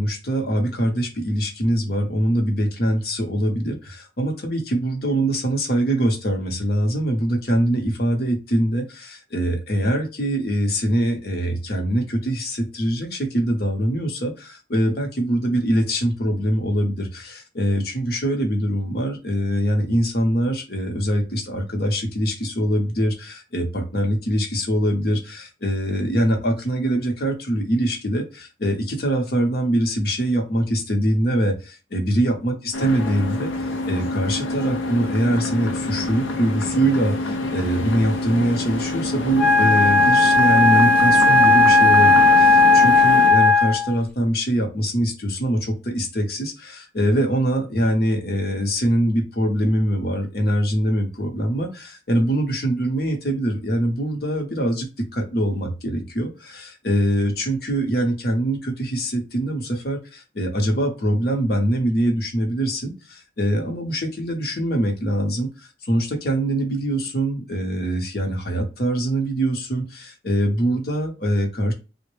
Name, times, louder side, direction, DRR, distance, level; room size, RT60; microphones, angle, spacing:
voice 1, 0.0-71.7, right 1 dB, 55° left, 3 dB, 0.8 m, -23 dB
sound 1, 32.7-43.3, left 2 dB, 90° left, 0.6 m, -27 dB
Wind instrument woodwind instrument, 39.4-44.0, left 3 dB, 5° left, 0.4 m, -15 dB
3.7 x 2.1 x 3.1 m, 0.30 s
head